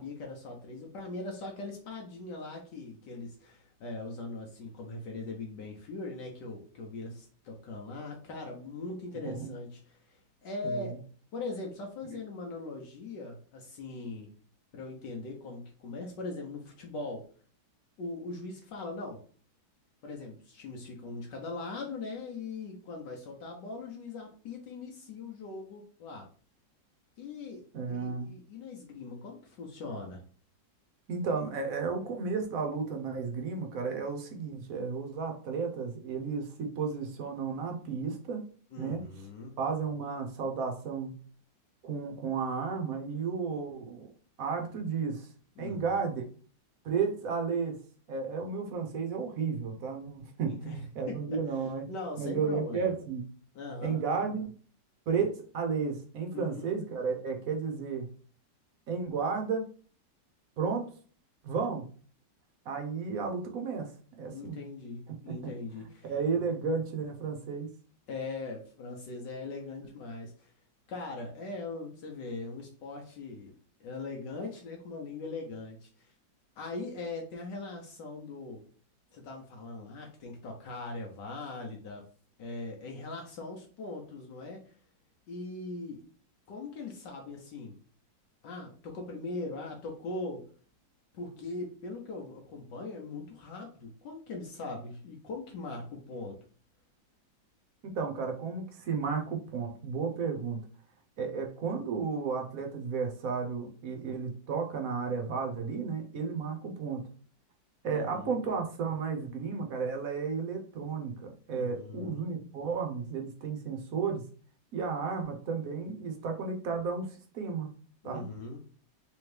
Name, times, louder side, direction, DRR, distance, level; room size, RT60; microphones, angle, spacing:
voice 1, 0.0-11.0 11.3-14.3 14.7-17.2 18.0-19.2 20.0-26.3 27.2-27.6 27.9-30.2 38.7-39.5 45.6-46.0 50.5-51.2 51.9-52.9 53.5-54.0 56.3-56.7 64.3-66.1 68.1-70.5 70.9-73.5 73.8-76.1 76.6-78.6 79.1-82.0 82.4-84.8 85.3-86.0 86.5-87.7 88.4-90.5 91.1-96.4 107.8-108.4 111.5-112.2 118.0-118.6, left 3 dB, 70° left, 1 dB, 1.4 m, -40 dB
voice 2, 10.6-11.0 27.7-28.3 31.1-38.4 38.8-39.0 39.6-41.2 41.8-44.1 44.4-45.3 45.6-46.2 46.8-47.8 48.1-51.9 52.2-53.2 53.8-54.5 55.1-58.1 58.9-59.7 60.6-60.9 61.4-61.9 62.7-63.9 64.2-64.6 65.3-65.5 65.8-67.7 97.8-100.6 101.2-107.1 107.8-114.3 114.7-117.7 118.0-118.3, right 5 dB, 60° right, 4 dB, 0.9 m, -33 dB
3.5 x 3.0 x 3.2 m, 0.42 s
omnidirectional pair, 2.0 m